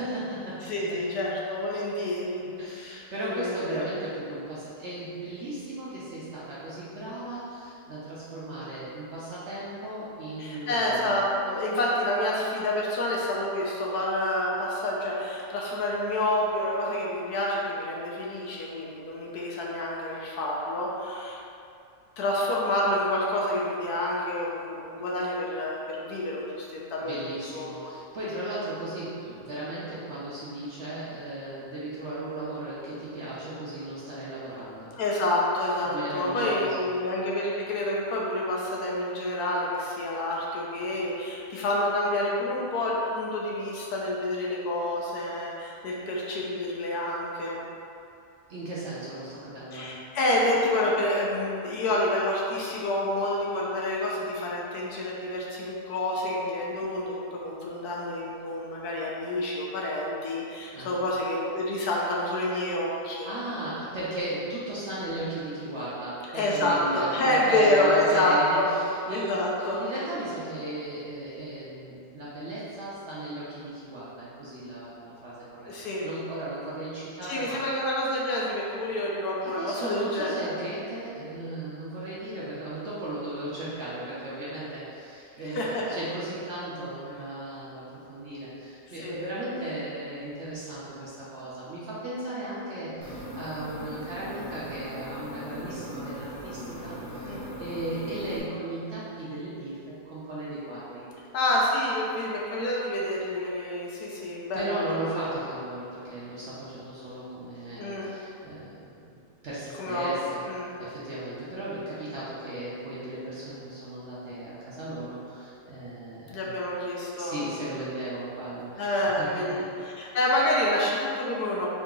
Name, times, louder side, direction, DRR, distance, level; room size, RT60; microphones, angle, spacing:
voice 1, 0.0-1.3 2.4-11.2 27.0-35.0 35.8-36.9 48.5-50.1 60.7-60.9 63.2-69.3 69.7-75.7 76.0-77.6 79.4-101.1 104.5-110.4 110.8-116.6 117.1-119.7, right 1 dB, 55° right, -9 dB, 0.9 m, -36 dB
voice 2, 0.6-3.8 10.4-21.4 22.2-27.2 27.5-27.8 35.0-47.6 49.7-63.3 66.3-68.7 69.1-69.8 75.7-76.1 77.2-80.4 85.5-85.8 89.0-89.2 97.2-97.4 101.3-105.3 107.8-108.1 109.8-110.1 110.5-110.7 116.3-117.5 118.8-119.6 120.0-121.7, left 1 dB, 70° left, -3 dB, 1.1 m, -28 dB
sound 1, 93.0-98.4, equal, 40° left, 0.8 m, -39 dB
3.9 x 2.8 x 3.6 m, 2.5 s
omnidirectional pair, 1.8 m